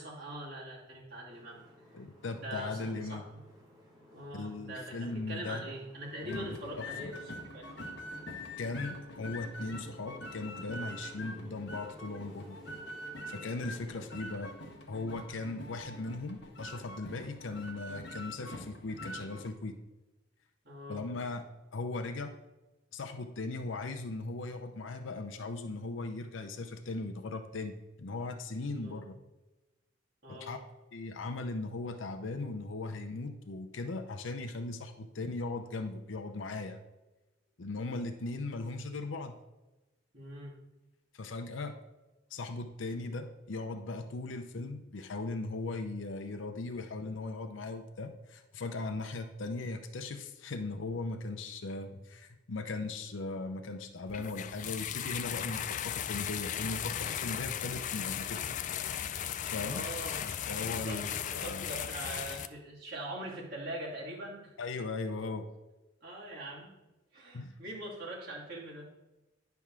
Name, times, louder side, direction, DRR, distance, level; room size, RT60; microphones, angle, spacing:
voice 1, 0.0-1.6 2.3-3.5 4.1-7.2 7.5-7.7 20.6-21.0 28.7-29.0 30.2-30.6 40.1-40.6 59.6-64.5 66.0-66.7 67.1-68.9, right 1 dB, 55° right, -5 dB, 2.5 m, -43 dB
sound 1, 1.3-14.1, left 1 dB, 25° right, 2.0 m, -56 dB
voice 2, 1.9-3.2 4.3-5.6 6.2-6.5 6.8-7.1 8.6-12.6 13.3-14.5 14.9-19.8 20.9-21.4 21.7-22.3 22.9-29.2 30.3-30.6 30.9-36.8 37.6-39.3 41.1-41.7 42.3-58.4 59.5-59.8 60.2-61.6 64.6-65.5 67.3-67.5, left 3 dB, 80° left, 6 dB, 0.6 m, -38 dB
sound 2, 6.2-19.5, left 1 dB, 60° left, 1.1 m, -45 dB
sound 3, 54.1-62.5, left 9 dB, 40° left, 0.3 m, -36 dB
9.8 x 3.5 x 6.0 m, 1.0 s
head